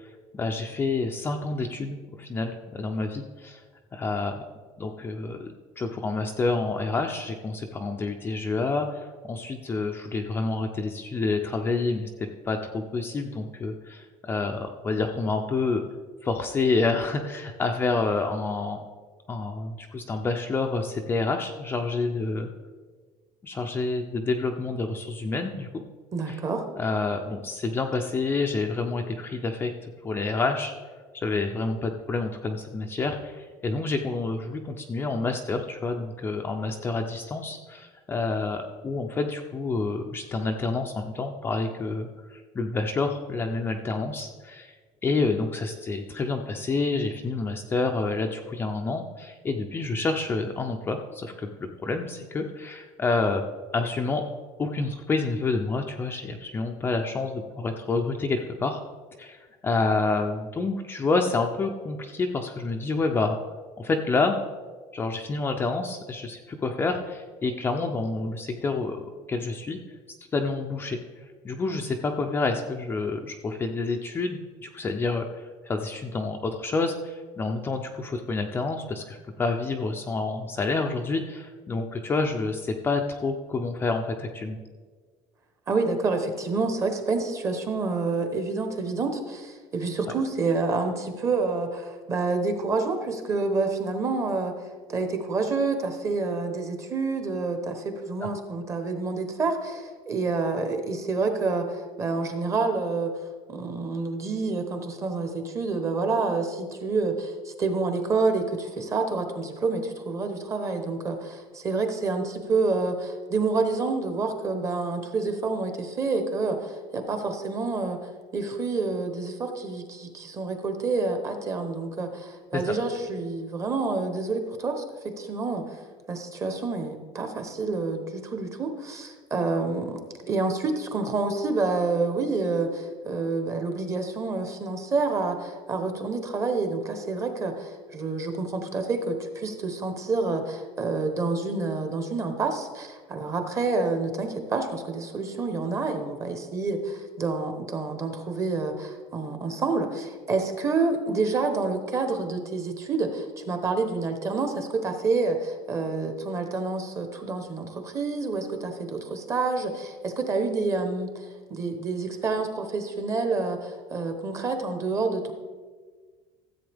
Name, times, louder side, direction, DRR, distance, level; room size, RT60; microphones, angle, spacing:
voice 1, 0.3-3.6 3.9-4.4 4.8-5.5 5.8-15.8 16.2-18.8 19.3-22.5 23.4-25.8 26.3-26.4 26.8-30.7 31.1-44.8 45.0-53.4 53.7-54.2 54.6-58.8 59.2-63.4 63.8-64.4 64.9-69.0 69.3-69.8 70.3-71.0 71.4-84.6 122.5-122.6, left 3 dB, 15° left, 3 dB, 0.5 m, -28 dB
voice 2, 26.1-26.7 85.7-94.5 94.9-103.1 103.5-118.0 118.3-125.8 126.1-130.0 130.3-165.3, right 3 dB, 25° right, 6 dB, 1.0 m, -28 dB
14.0 x 7.8 x 3.4 m, 1.5 s
cardioid pair, 170°, 12 cm